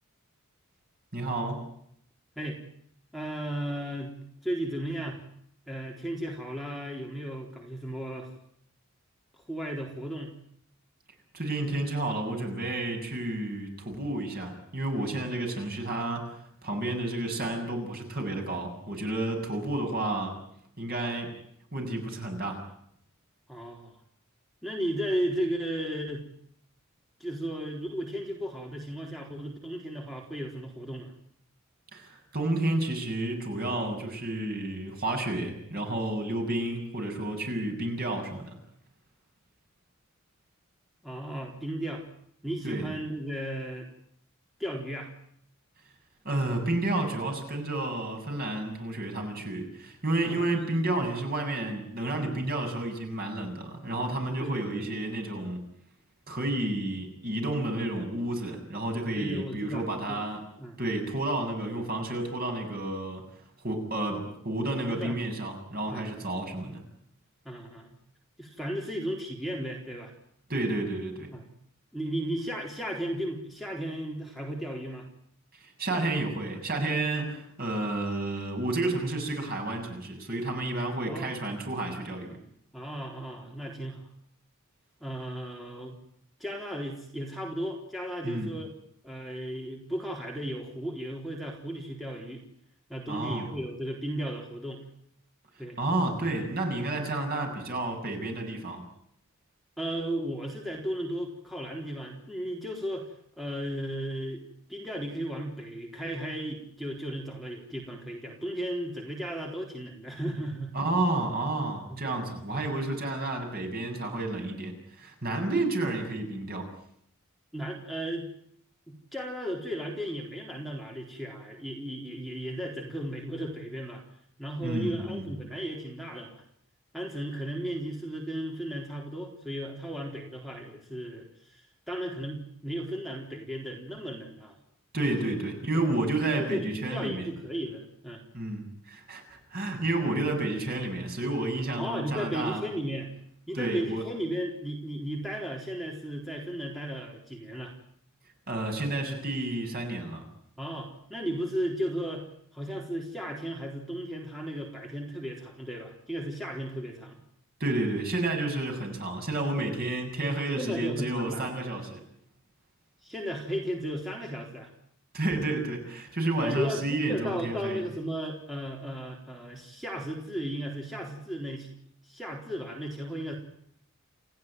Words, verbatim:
你好。哎，呃，最近怎么样？呃，天气好了，有没有搞些什么户外的活动？最近天气好了，我准备去徒步一下，因为我现在这个城市它旁边的这个山都不是特别的高，我觉得徒步的话应该问题不是很大。哦，那你在这个，就是说，如果天气不好的情况下，或者冬天的话，会有什么活动啊？冬天其实主要就是滑雪，然后溜冰，或者说去冰钓什么的。哦哦，冰钓，你喜欢对，那个钓鱼啊？呃，冰钓主要是跟着芬兰同学他们去，因为因为冰钓其实外面能让你冰钓的时候已经蛮冷的了，然后他们就会有一些那种可以移动的那种屋子，然后就可对对，以我知道，比如说把我它嗯，对拖到那个用房车拖到那个湖呃湖的那个冰我知道，面上，然后开始嗯凿什么的。嗯嗯，就反正是一种体验呗，对吧？对对对对对，啊，你你你夏夏天并夏天还会钓鱼吗？夏天也会，夏天呃我这个城市是个海湾城市，所以他们一般会开船哦出海去钓鱼。哦哦，那挺好。呃，加拿大也也差不多，加拿大就是说，嗯。呃，不靠海的有湖，也会在湖里去钓鱼。那冬天也会有哦，这个冰钓的活动。对，哦，对，那你应该在加拿大比较北边的地方。呃，我是在多伦多靠南的地方，你就说，呃，冰钓你可以往北开开就就能找到有地方可以钓。冬天整个加拿大都挺冷的。哦哦，这样子，我还以为说加拿大的北边才会冷一点，南边居然也可以冰钓。南呃，加拿大的最南边也没南到哪里去啊，也也也也也在整个美国的北边嘛。然后因为安省本来嗯，也挺大的嘛，安省可能面积是不是跟芬兰差不多，所以它往北的话也是，当然可能没有芬兰北边的那么冷啊。对对对，因为我就在北极但是冰钓也是圈里面。可以的，嗯。嗯，因为我就在北极圈里面，所以我印象哦，中加拿你在北极圈里大，面，你在北极圈里对我面，你你你待了，现在是在芬兰待了几年了？呃现在是第三年了。哦，那你不是就说好像是夏天还是冬天，它那个白天特别长，对吧？应该是夏天特别长，对对对，现在就是很长，现在我每天天黑的时现在就间只有很长了。三个小时。现在黑天只有三个小时啊，对对对，就是晚上那你要十一点钟提前到天黑。到那个什么呃呃呃夏时至，应该是夏时至那夏至吧，那前后应该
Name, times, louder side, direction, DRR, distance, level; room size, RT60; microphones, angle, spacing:
voice 1, 1.1-1.6 11.3-16.3 16.6-20.4 20.8-21.3 21.7-22.6 31.9-38.6 42.6-42.9 46.2-55.6 56.3-60.5 60.8-63.2 63.6-66.8 70.5-71.3 75.6-82.4 88.2-88.5 93.1-93.5 95.8-98.8 110.7-116.7 124.6-125.3 134.9-137.3 138.3-142.6 143.5-144.0 148.5-150.2 157.6-162.0 165.1-167.8, right 2 dB, 45° right, 3 dB, 7.7 m, -31 dB
voice 2, 3.1-4.2 4.4-5.2 5.7-8.3 9.5-10.3 23.5-23.9 24.6-26.2 27.2-31.1 41.0-42.0 42.4-43.9 44.6-45.1 50.3-50.5 54.4-54.9 59.1-60.2 60.6-60.7 64.8-65.1 65.9-66.1 67.4-68.0 68.4-70.1 71.3-71.5 71.9-75.1 81.1-81.4 82.7-84.0 85.0-86.0 86.4-88.7 89.0-92.4 92.9-94.8 95.6-95.8 99.8-103.1 103.4-104.4 104.7-110.7 111.9-112.0 117.5-118.3 118.9-124.0 124.4-126.4 126.9-134.6 135.1-135.3 135.7-135.9 136.4-138.2 141.8-143.1 143.5-147.7 150.6-152.3 152.5-157.2 160.6-161.4 163.0-164.7 166.4-171.7 172.0-173.4, equal, ahead, -1 dB, 4.1 m, -35 dB
29.5 x 15.5 x 9.3 m, 0.70 s
head